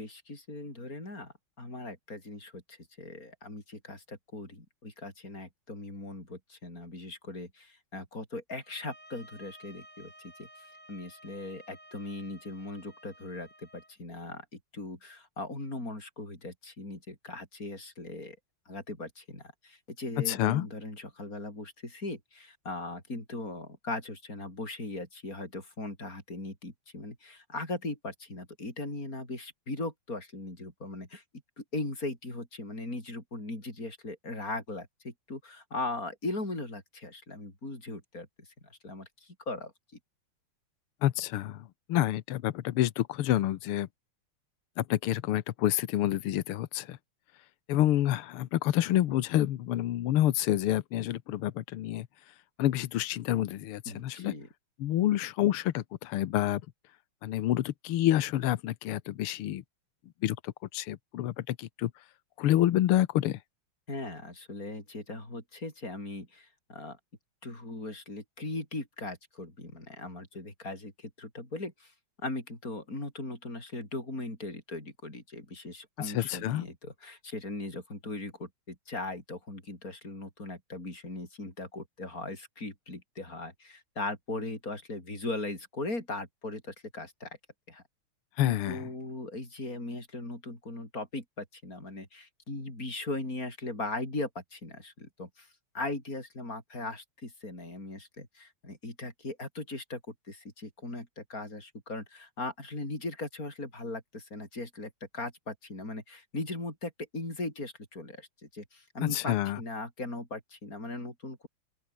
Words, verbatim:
বেশ কিছুদিন ধরে না আমার একটা জিনিস হচ্ছে যে আমি যে কাজটা করি ওই কাজে না একদমই মন বসছে না। বিশেষ করে আ গত এক সপ্তাহ ধরে আসলে দেখতে পাচ্ছি যে আমি আসলে একদমই নিজের মনোযোগটা ধরে রাখতে পারছি না। একটু আ অন্যমনস্ক হয়ে যাচ্ছি। নিজের কাজে আসলে আগাতে পারছি না। এই যে আচ্ছা, যেমন ধরেন সকালবেলা বসতেছি আ কিন্তু কাজ হচ্ছে না, বসেই আছি। হয়তো ফোনটা হাতে নিয়ে টিপছি। মানে আগাতেই পারছি না। তো এটা নিয়ে না বেশ বিরক্ত আসলে নিজের উপর মানে একটু anxiety হচ্ছে। মানে নিজের উপর নিজেরই আসলে রাগ লাগছে। একটু আ এলোমেলো লাগছে আসলে। আমি বুঝে উঠতে পারতেছি না আসলে আমার কি করা উচিত? আচ্ছা। না, এটা ব্যাপারটা বেশ দুঃখজনক যে আপনাকে এরকম একটা পরিস্থিতির মধ্যে দিয়ে যেতে হচ্ছে। এবং আপনার কথা শুনে বোঝা মানে মনে হচ্ছে যে আপনি আসলে পুরো ব্যাপারটা নিয়ে অনেক বেশি দুশ্চিন্তার মধ্যে দিয়ে যাচ্ছেন। আসলে জি। মূল সমস্যাটা কোথায়? বা মানে মূলত কি আসলে আপনাকে এত বেশি বিরক্ত করছে? পুরো ব্যাপারটা কি একটু খুলে বলবেন দয়া করে? হ্যাঁ, আসলে যেটা হচ্ছে যে আমি আ একটু আসলে ক্রিয়েটিভ কাজ করবি। মানে আমার যদি কাজের ক্ষেত্রটা বলি, আমি কিন্তু নতুন, নতুন আসলে ডকুমেন্টারি তৈরি করি যে বিশেষ আচ্ছা, অংশ আচ্ছা। নিয়ে। তো সেটা নিয়ে যখন তৈরি করতে চাই, তখন কিন্তু আসলে নতুন একটা বিষয় নিয়ে চিন্তা করতে হয়, স্ক্রিপ্ট লিখতে হয়। তারপরেই তো আসলে ভিজুয়ালাইজ করে তারপরে তো আসলে কাজটা আগাতে হয়। তো হ্যাঁ, এই যে আমি আসলে নতুন কোনো টপিক পাচ্ছি না। মানে কি বিষয় নিয়ে আসলে বা আইডিয়া পাচ্ছি না আসলে। তো আইডিয়া আসলে মাথায় আসতেছে নাই। আমি আসলে মানে এটাকে এত চেষ্টা করতেছি যে কোনো একটা কাজ আসুক। কারণ আ আসলে নিজের কাছেও আসলে ভাল লাগতেছে না যে আসলে একটা কাজ পাচ্ছি না। মানে নিজের মধ্যে একটা anxiety আসলে চলে আসছে যে আমি আচ্ছা। পারছি না, কেন পারছি না? মানে নতুন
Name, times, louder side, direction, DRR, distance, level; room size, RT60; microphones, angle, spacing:
voice 1, 0.0-10.1 10.4-10.5 10.9-18.4 18.7-31.2 31.6-38.5 38.8-39.7 53.9-54.5 63.9-67.0 67.4-71.9 72.2-87.4 87.7-87.8 88.4-95.5 95.7-100.0 100.3-111.5, left 2 dB, 40° left, 7.8 m, -39 dB
sound 1, 8.6-13.9, equal, 10° right, 7.4 m, -54 dB
voice 2, 20.3-20.7 41.0-41.6 41.9-43.9 44.8-47.0 47.7-52.1 52.6-54.3 54.8-56.6 57.2-59.6 60.2-61.9 62.4-63.4 76.0-76.7 88.4-88.9 109.0-109.6, left 13 dB, 85° left, 1.8 m, -28 dB
open air
omnidirectional pair, 2.4 m